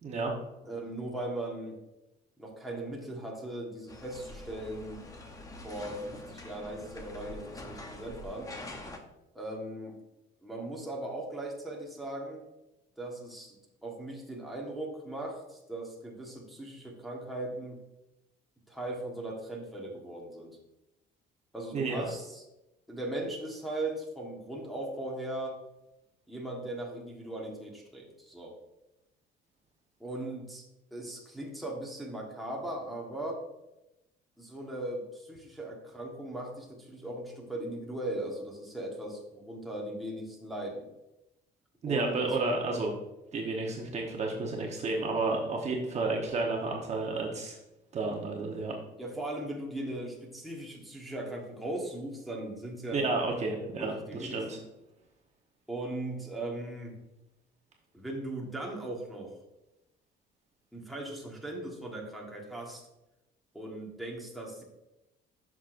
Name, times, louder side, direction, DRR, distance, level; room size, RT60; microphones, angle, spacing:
voice 1, 0.0-0.3 21.7-22.0 41.8-42.9 43.3-47.6 47.9-48.8 52.9-54.6, right 3 dB, 35° right, 0 dB, 1.1 m, -31 dB
voice 2, 0.6-1.8 2.4-5.1 5.6-8.5 9.3-10.0 10.4-12.4 13.0-17.8 18.7-20.6 21.5-22.4 22.9-25.6 26.3-28.5 30.0-30.6 30.9-33.5 34.4-40.9 41.9-42.3 49.0-53.0 53.6-54.6 55.7-57.0 57.9-59.3 60.7-62.8 63.5-64.6, right 1 dB, ahead, -3 dB, 1.4 m, -38 dB
sound 1, 3.9-9.0, left 2 dB, 15° left, 0.9 m, -45 dB
10.5 x 6.2 x 2.6 m, 0.94 s
cardioid pair, 145°, 20 cm